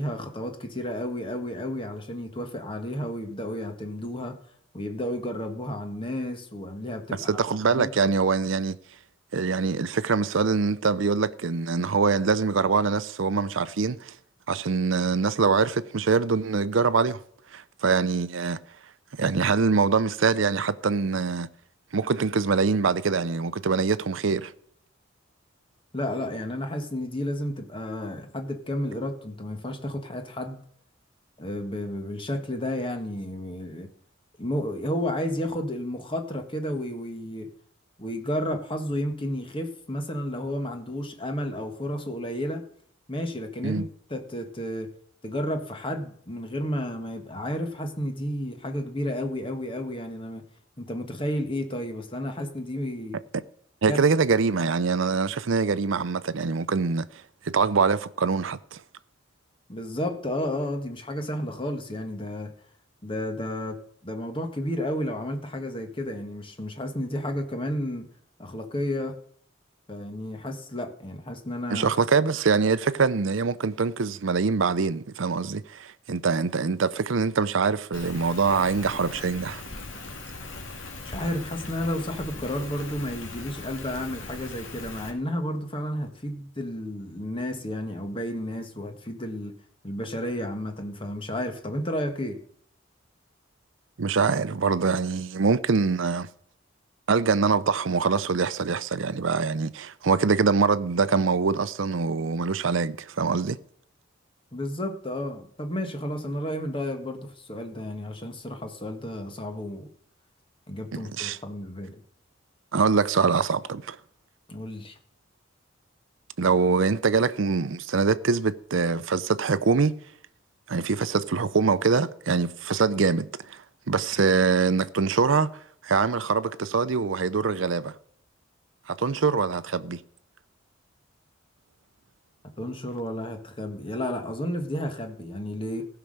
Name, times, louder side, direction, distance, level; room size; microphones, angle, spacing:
voice 1, 0.0-4.4 4.7-7.4 7.7-7.9 25.9-30.6 31.4-33.9 34.4-37.5 38.0-42.6 43.1-44.9 45.2-50.4 50.8-53.2 53.9-54.0 59.7-62.5 63.0-63.8 64.0-68.1 68.4-69.2 69.9-71.9 81.0-89.6 89.8-92.4 104.5-109.9 110.7-112.0 114.5-115.0 132.6-135.9, left 1 dB, 25° left, 1.5 m, -32 dB
voice 2, 7.1-8.8 9.3-14.1 14.5-17.2 17.5-18.6 19.2-21.5 21.9-24.5 43.6-43.8 53.8-57.1 57.4-58.8 71.7-79.6 94.0-96.3 97.1-103.6 110.9-111.4 112.7-114.0 116.4-119.9 120.7-123.6 123.9-125.5 125.8-127.9 128.9-130.0, right 5 dB, 85° right, 0.6 m, -24 dB
Rain, 77.9-85.1, left 3 dB, 85° left, 2.6 m, -39 dB
16.0 x 5.8 x 6.5 m
head